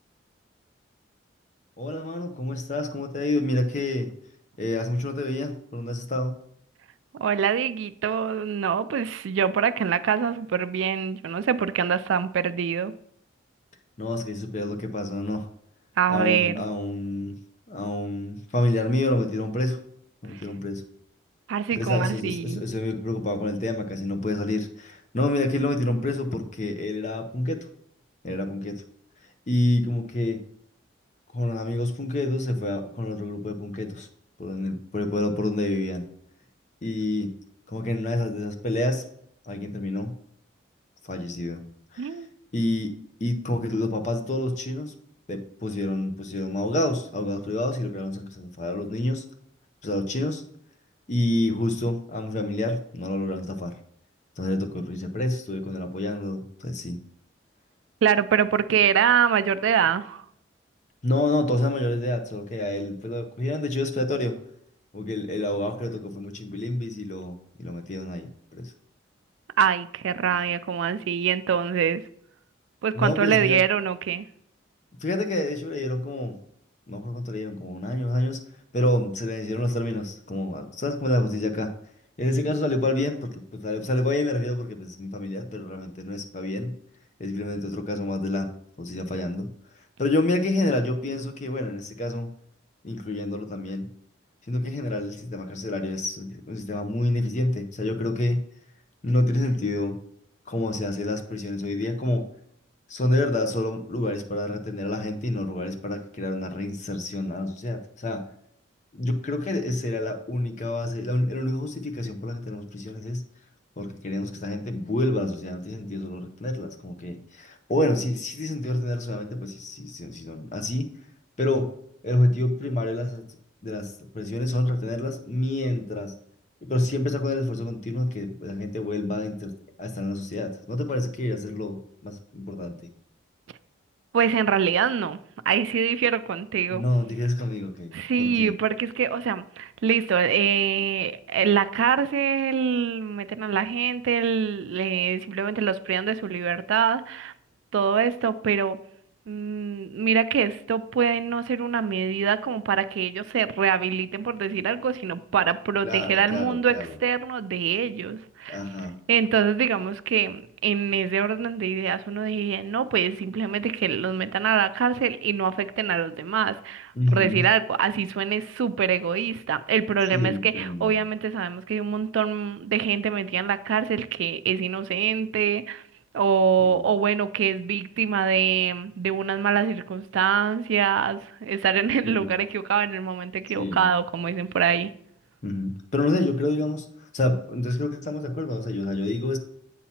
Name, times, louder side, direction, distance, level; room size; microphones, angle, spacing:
voice 1, 1.8-4.1 4.6-6.4 14.0-15.5 16.1-17.4 17.7-19.8 20.2-20.8 21.7-27.7 28.2-28.8 29.5-30.4 31.3-34.1 34.4-36.0 36.8-37.3 37.7-39.0 39.4-40.1 41.1-41.6 41.9-42.2 42.5-42.9 43.2-44.9 45.3-49.2 49.8-50.4 51.1-53.8 54.4-57.0 61.0-64.4 64.9-68.7 70.3-70.4 72.9-73.6 75.0-76.4 76.9-78.4 78.7-81.7 82.2-86.7 87.2-88.5 88.8-89.5 90.0-92.3 92.8-93.9 94.5-98.4 99.0-100.0 100.5-102.3 102.9-108.3 108.9-113.2 113.8-120.9 121.4-121.7 122.0-123.2 123.6-126.1 126.6-129.5 129.8-132.7 136.7-138.6 155.8-156.9 158.5-158.9 166.9-167.4 170.1-171.0 176.6-176.9 182.0-182.3 183.6-183.9 185.4-189.4, left 1 dB, 35° left, 0.6 m, -28 dB
voice 2, 7.1-12.9 16.0-16.6 20.3-20.4 21.5-22.6 42.0-42.3 58.0-60.2 69.6-72.0 72.8-74.3 134.1-135.2 135.5-136.8 137.9-147.3 147.7-148.8 149.3-156.8 157.0-158.6 159.1-175.8 176.1-184.9, right 7 dB, 75° right, 0.3 m, -24 dB
8.3 x 2.9 x 5.5 m
head